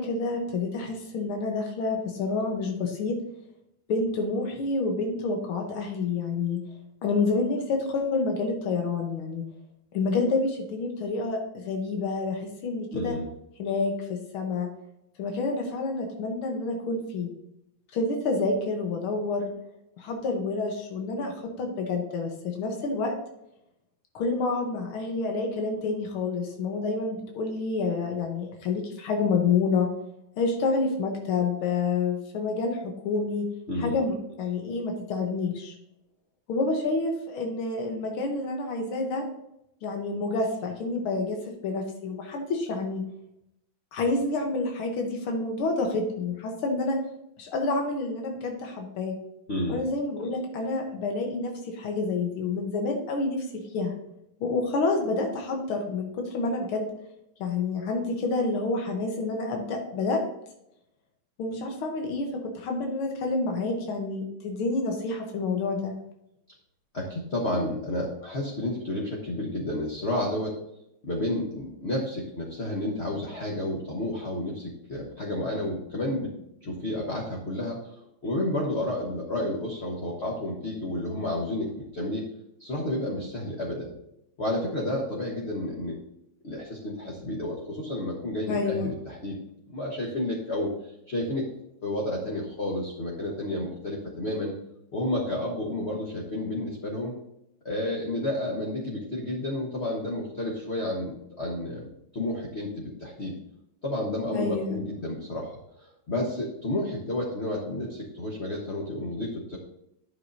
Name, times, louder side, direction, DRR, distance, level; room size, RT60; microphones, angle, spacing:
voice 1, 0.0-3.2 3.9-6.6 7.0-9.5 9.9-13.2 13.6-14.7 15.2-17.3 17.9-19.5 20.0-23.2 24.1-29.9 30.4-33.5 33.8-35.7 36.5-39.2 39.8-43.1 43.9-47.0 47.4-49.2 49.7-53.9 54.4-56.9 57.4-60.2 61.4-65.9 88.5-88.9 104.3-104.8, left 3 dB, 85° left, 2 dB, 2.0 m, -28 dB
voice 2, 12.9-13.3 33.7-33.9 49.5-49.8 66.9-70.6 71.0-76.3 76.6-82.2 82.6-83.9 84.4-86.0 86.4-89.4 89.7-90.7 91.1-91.5 91.8-94.5 94.9-97.1 97.6-103.3 103.8-105.5 105.8-109.6, left 1 dB, 40° left, -2 dB, 1.2 m, -31 dB
11.5 x 6.4 x 2.7 m, 0.80 s
omnidirectional pair, 2.3 m